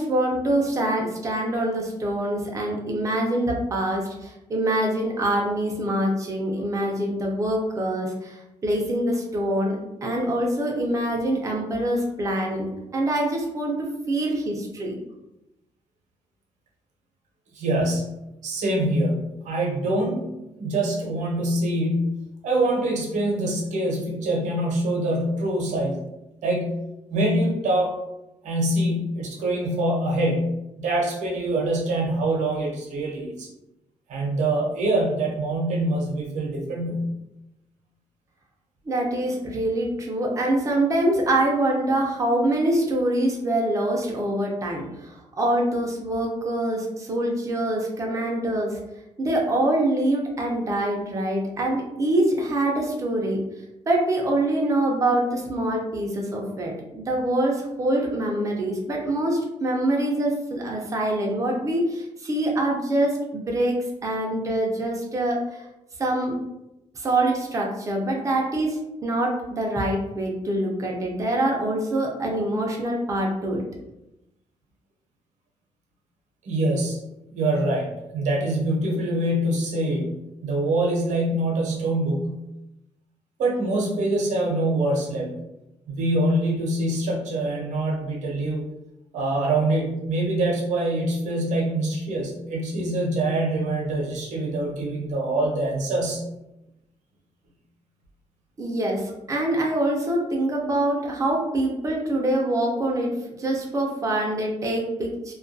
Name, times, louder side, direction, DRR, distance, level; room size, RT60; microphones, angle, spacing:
voice 1, 0.0-15.0 38.9-48.8 49.2-53.4 53.9-65.6 66.0-66.4 66.9-73.6 98.6-103.1 103.4-105.3, right 1 dB, 25° right, 0 dB, 0.5 m, -25 dB
voice 2, 17.5-20.3 20.6-26.0 26.4-26.8 27.1-28.0 28.4-33.5 34.1-37.1 76.4-77.0 77.3-82.4 83.4-85.4 85.9-88.7 89.1-96.2, right 1 dB, 90° right, -1 dB, 0.7 m, -25 dB
2.3 x 2.2 x 2.5 m, 0.91 s
cardioid pair, 155°, 12 cm